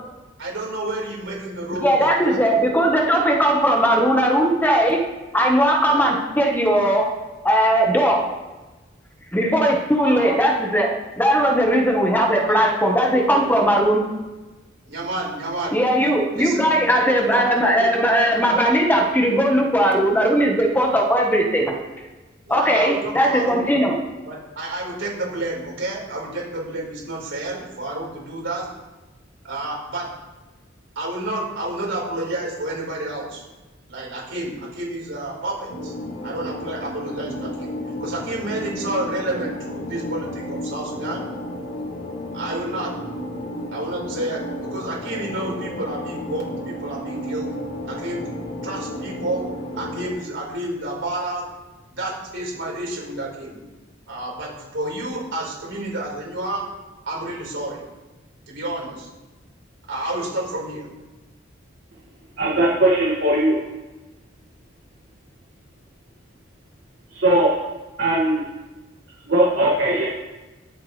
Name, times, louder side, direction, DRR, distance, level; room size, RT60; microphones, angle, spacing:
voice 1, 0.4-2.6 5.9-6.0 10.0-10.4 12.1-13.9 14.9-15.8 16.3-17.9 18.2-18.5 22.5-23.9 24.2-28.7 29.4-30.1 30.9-33.4 33.9-35.9 36.2-37.7 38.0-41.3 42.3-42.9 43.7-47.5 47.9-48.3 48.6-49.5 49.7-51.4 51.9-53.6 54.1-56.7 57.1-57.8 58.5-59.1 59.9-60.9, right 1 dB, 75° right, -4 dB, 4.6 m, -30 dB
voice 2, 1.8-5.0 5.3-7.1 7.4-8.3 9.3-10.9 11.2-14.0 15.7-21.7 22.5-23.9, equal, 10° left, 1 dB, 1.3 m, -18 dB
sound 1, 35.7-50.1, left 1 dB, 75° left, 2.2 m, -32 dB
voice 3, 62.4-63.6 67.1-67.5 68.0-68.4 69.3-70.1, right 1 dB, 60° right, -5 dB, 2.1 m, -19 dB
22.0 x 8.4 x 3.3 m, 1.2 s
head